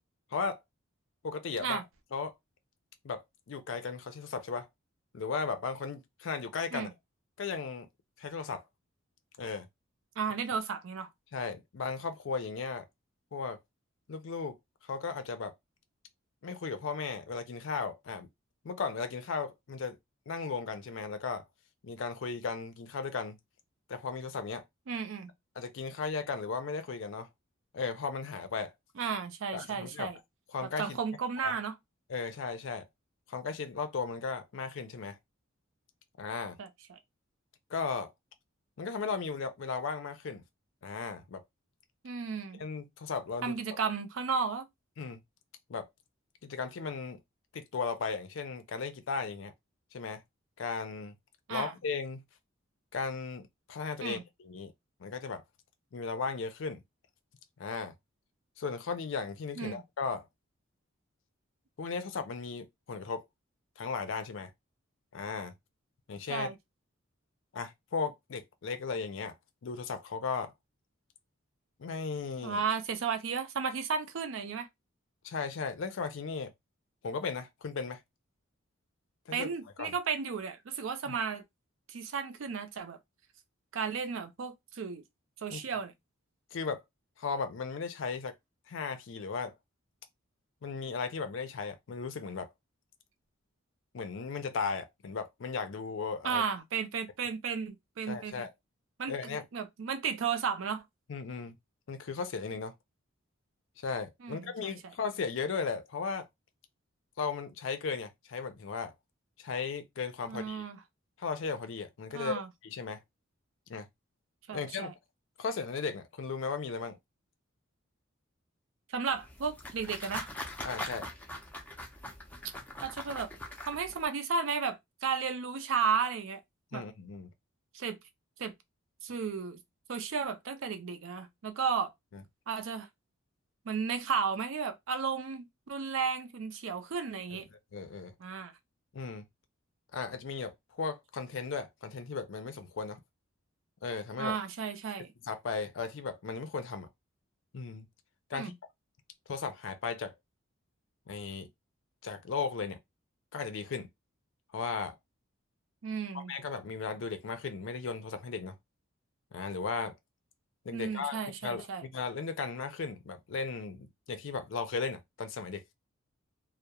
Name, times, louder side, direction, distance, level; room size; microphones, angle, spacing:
voice 1, 1.2-1.8 2.1-2.3 3.0-4.7 5.1-6.9 7.4-7.9 8.2-8.6 9.4-9.7 11.3-12.8 13.3-13.6 14.1-14.6 14.8-15.5 16.4-18.3 18.6-20.0 20.3-21.4 21.8-23.4 23.9-24.6 25.6-27.3 27.7-28.7 29.5-30.1 30.5-31.0 31.4-31.6 32.1-32.9 33.3-35.2 36.2-36.6 37.7-38.1 38.8-40.4 40.8-41.4 42.6-43.6 45.0-45.2 45.7-45.9 46.4-47.2 47.5-49.5 49.9-50.2 50.6-51.1 51.5-52.2 52.9-54.7 55.0-55.4 55.9-56.8 57.6-57.9 58.6-60.3 61.8-63.2 63.8-64.5 65.1-65.5 66.1-66.5 67.5-69.3 69.6-70.5 71.8-72.6 75.2-76.5 77.0-78.0 79.3-79.5 79.8-79.9 81.0-81.2 85.5-85.6 86.5-86.8 87.2-88.4 88.7-89.5 90.6-92.5 93.9-96.4 98.1-98.5 99.1-99.4 101.1-101.5 101.9-102.7 103.8-106.3 107.2-108.9 109.4-110.6 111.2-113.0 113.7-113.9 114.5-114.9 115.4-117.0 120.6-121.1 126.7-127.3 132.1-132.2 137.3-137.4 137.7-138.1 138.9-139.2 139.9-143.0 143.8-144.3 145.2-146.9 147.5-147.9 148.3-148.6 149.3-150.1 151.1-151.5 152.0-152.8 153.3-153.9 154.5-154.9 156.1-158.6 159.3-159.9 160.7-165.6, left 5 dB, 70° left, 0.4 m, -36 dB
voice 2, 10.2-11.1 24.9-25.3 29.0-30.2 30.6-31.7 36.6-37.0 42.0-42.6 43.4-44.7 51.5-51.7 54.0-54.2 59.6-59.8 66.3-66.5 72.4-74.7 79.3-81.4 81.9-83.0 83.7-85.0 85.4-85.9 96.2-98.5 99.0-100.8 104.2-104.9 110.3-110.8 112.1-112.5 114.5-114.9 118.9-120.3 122.8-123.3 123.7-126.4 126.7-126.8 127.7-128.0 128.4-128.5 129.0-129.6 129.9-131.9 132.5-132.9 133.7-137.5 138.2-138.5 144.2-145.1 148.3-148.5 155.8-156.3 160.7-161.8, right 6 dB, 75° right, 0.4 m, -34 dB
sound 1, 119.1-124.1, left 1 dB, 10° left, 0.4 m, -42 dB
2.2 x 2.0 x 2.8 m
head